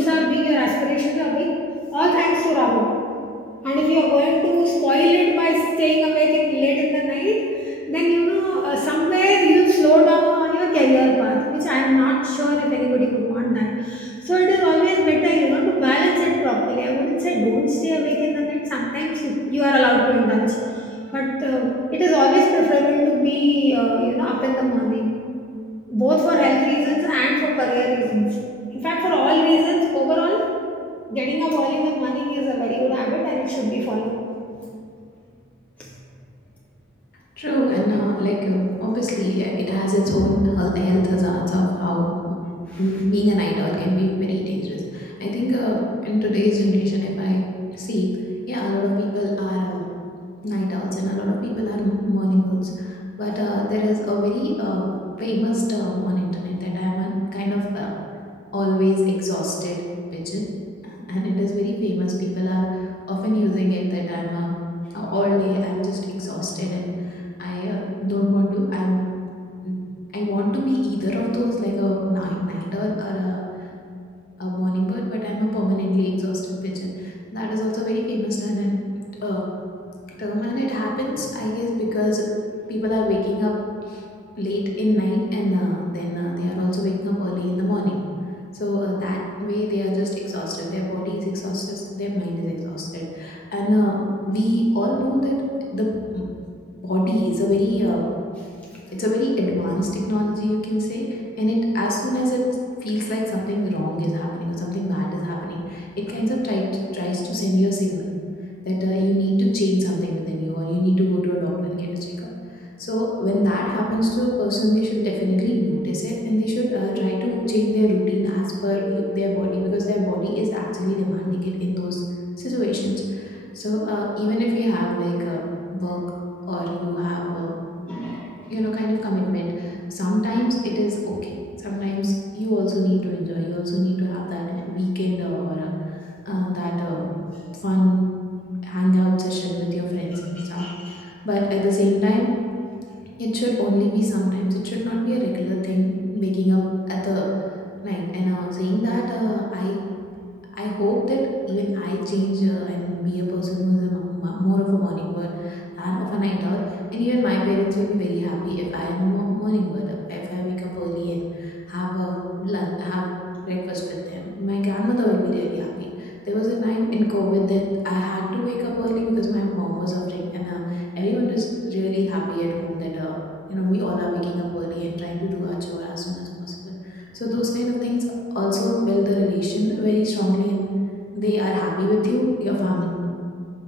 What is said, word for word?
These are being your aspirations are being all thanks to Rahu. And if you are going to spoil it by staying awake late in the night, then you know uh, somewhere you will slow down on your career path, which I am not sure if anybody would want that. So it is always better, you know, to balance it properly. I wouldn't say don't stay awake in the night. Sometimes you are allowed to indulge, but uh, it is always preferable to be, uh, you know, up in the morning, both for health reasons and for career reasons. In fact, for all reasons, overall, getting up early in the morning is a very good habit and it should be followed. True, and uh, like uh, obviously uh, it has its own health health hazards of how being a night owl can be very dangerous. I think uh, in today's generation, if I see, yeah, a lot of people are uh, night owls and a lot of people are morning owls. But uh, there is a very uh, famous term on internet that I am a kind of uh, always exhausted pigeon, and it is very famous. People are often using it that I'm uh, all day I'm just exhausted and I uh, don't want to. I'm I want to be either of those, like a night night owl or a, a morning bird, but I'm a permanently exhausted pigeon. That is also very famous term, and uh, term, and it happens, I guess, because people are waking up late in night and uh, then uh, they are also waking up early in the morning. So uh, that way they are just exhausted. Their body is exhausted, their mind is exhausted, and uh, we all know that the body is a very uh, it's a very advanced technology, you can say, and it, as soon as it feels like something wrong is happening or something bad is happening, it kind of try to, tries to send you a signal that uh, you need to change something within you or you need to go to a doctor and get a checkup. So when that happens to a person, they should definitely notice it and they should uh, try to change their routine as per their body, because their body is actually demanding it in those situations. So uh, even if you have like a work or you have a, you know, kind of commitment, sometimes it is okay. Sometimes you also need to enjoy. You also need to have that weekend or uh, uh, that uh, fun hangout session with your friends and stuff. But at the same time, it should only be sometimes. It should not be a regular thing, waking up at the night. And uh, saying that, uh, I I hope that even I change uh, and be a person who is a, m- more of a morning bird and of a night owl. And even my parents will be very happy if I am a morning bird. If I wake up early and have a lunch, have breakfast with them. My grandmother will be really happy. There was a time in COVID that I had to wake up early because my mom was suffering, and uh, everyone was really happy at home that uh, you know we all are waking up early and trying to do our chore as soon as possible. So those kind of things also build the relation very strongly, and they are happy with you, your family.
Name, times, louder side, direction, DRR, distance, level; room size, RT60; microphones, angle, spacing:
voice 1, 0.0-1.5 1.9-2.9 3.6-20.8 21.1-25.2 25.9-28.3 28.7-30.4 31.1-34.2 35.8-35.9 42.7-42.8 127.9-128.3 140.6-141.0, equal, 5° left, -5 dB, 0.6 m, -19 dB
voice 2, 37.4-42.4 42.8-49.9 50.4-54.9 55.2-57.9 58.5-59.8 60.1-60.5 60.8-64.6 64.9-69.1 69.6-69.9 70.1-73.4 74.4-78.8 79.2-79.5 80.2-82.3 82.7-83.6 83.9-84.0 84.4-88.0 88.6-95.4 95.7-96.3 96.8-98.0 98.9-102.5 102.8-108.1 108.6-122.0 122.4-125.5 125.7-126.0 126.5-127.5 128.5-131.3 131.6-137.1 137.6-138.1 138.6-140.7 141.0-142.3 143.2-147.4 147.8-149.8 150.5-163.1 163.4-173.1 173.5-178.0 178.3-180.7 181.1-182.9, left 1 dB, 45° left, -2 dB, 0.9 m, -23 dB
sound 1, 114.9-115.8 116.7-117.8 118.7-119.7, right 1 dB, 20° left, 1.2 m, -32 dB
5.5 x 3.5 x 5.7 m, 2.2 s
head